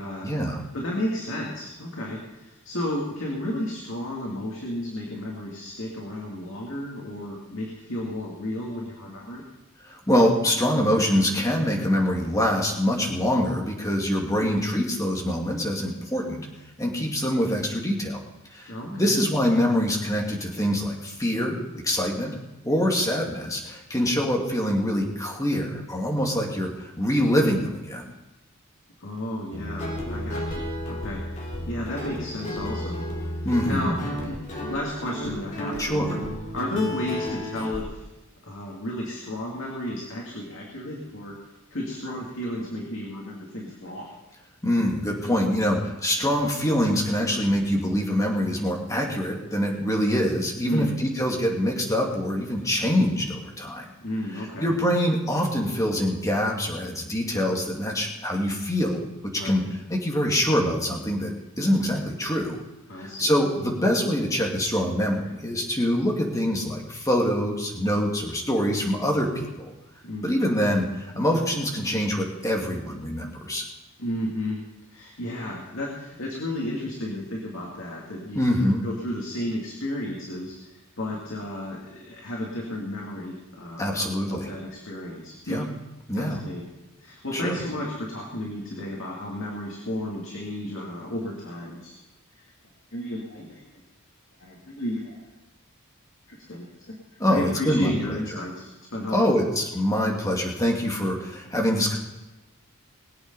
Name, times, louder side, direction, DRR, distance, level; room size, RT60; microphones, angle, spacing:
voice 1, 0.2-0.6 9.9-16.5 16.8-18.2 18.5-22.3 22.6-28.1 33.4-33.9 35.8-36.2 44.6-53.8 54.6-59.6 59.9-62.6 63.0-69.7 70.2-73.6 78.3-78.8 83.8-84.5 85.5-85.7 86.1-86.4 87.3-87.6 97.2-98.1 99.1-101.9, equal, 15° left, 0 dB, 2.3 m, -25 dB
voice 2, 0.7-9.4 14.4-14.5 18.7-19.2 29.0-33.0 33.4-34.4 34.7-36.2 36.5-38.1 38.4-41.4 41.7-44.1 46.2-46.3 50.6-51.0 54.0-54.7 59.4-59.6 62.9-63.3 70.0-70.3 74.0-74.6 74.9-78.4 78.8-85.6 86.2-86.6 87.0-92.0 92.4-92.5 92.9-93.7 94.4-95.2 96.3-97.0 97.3-99.2, left 1 dB, 60° left, -2 dB, 2.4 m, -33 dB
Guitar, 29.5-37.8, equal, 35° left, 3.0 m, -33 dB
21.5 x 8.4 x 5.5 m, 1.0 s
head